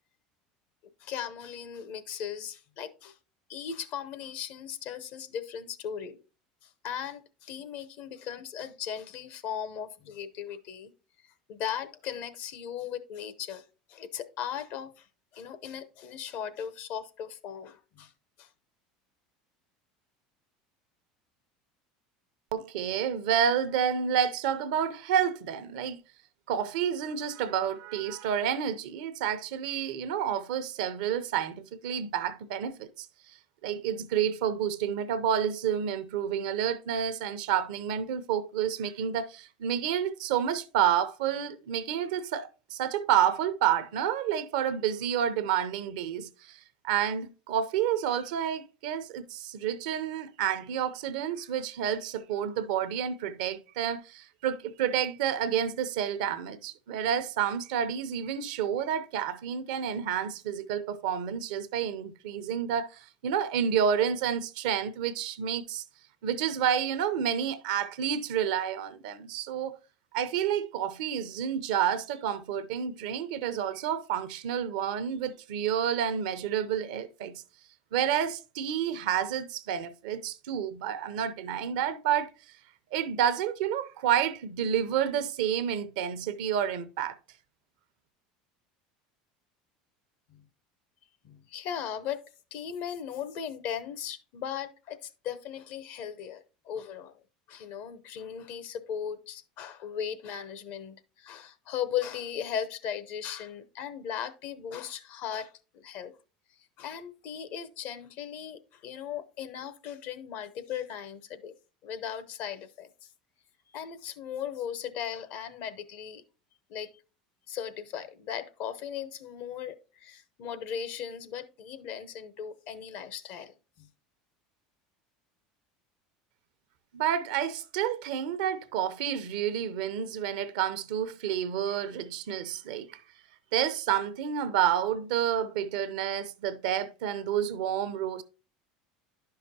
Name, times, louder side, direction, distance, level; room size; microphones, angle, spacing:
voice 1, 1.0-3.2 3.5-6.2 6.6-10.9 11.5-15.1 15.3-18.1 18.4-18.5 90.3-90.4 91.2-92.2 92.5-97.1 97.5-106.1 106.8-111.5 111.8-113.1 113.7-116.2 116.7-116.9 117.5-123.9, left 8 dB, 60° left, 0.8 m, -37 dB
voice 2, 22.5-26.0 26.5-33.1 33.6-46.6 46.8-65.8 66.2-69.8 70.1-77.4 77.9-82.3 82.9-87.1 126.9-133.0 133.5-138.2, right 9 dB, 75° right, 0.7 m, -29 dB
10.5 x 5.7 x 2.8 m
hypercardioid pair, 90°, 4 cm